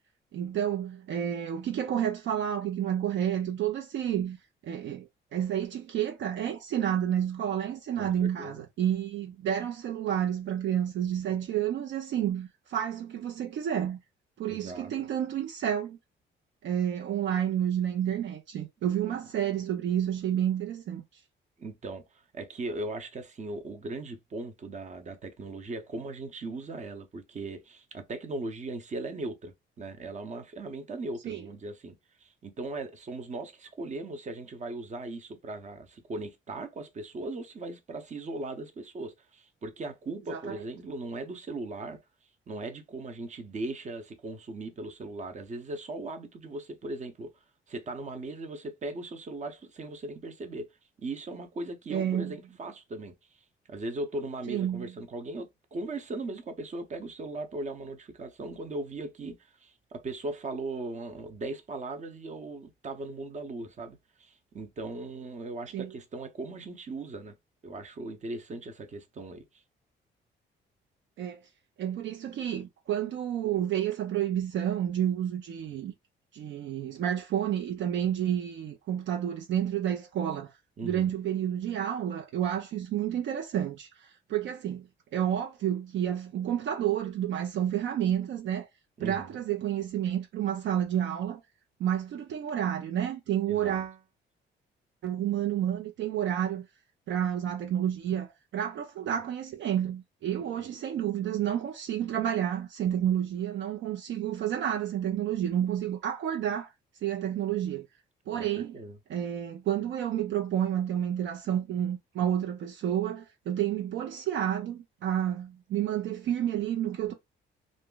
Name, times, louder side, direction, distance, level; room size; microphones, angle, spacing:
voice 1, 0.3-4.4 4.6-14.0 14.4-16.0 16.6-21.0 31.2-31.4 40.3-40.6 51.9-52.3 54.5-54.9 65.7-65.9 71.2-71.4 71.8-75.9 76.3-80.5 80.8-84.9 85.1-88.7 89.0-91.4 91.8-94.0 95.0-96.7 97.1-106.7 107.0-107.9 108.3-108.7 109.1-117.1, right 10 dB, 65° right, 0.5 m, -30 dB
voice 2, 8.0-8.6 14.5-14.9 19.0-19.2 21.6-42.0 42.5-47.3 47.7-50.7 51.0-53.1 53.7-67.4 67.6-69.6 80.8-81.1 89.0-89.4 93.5-93.8 100.6-100.8 108.3-109.0, right 2 dB, 35° right, 0.8 m, -38 dB
2.5 x 2.0 x 3.7 m
cardioid pair, 90°, 20 cm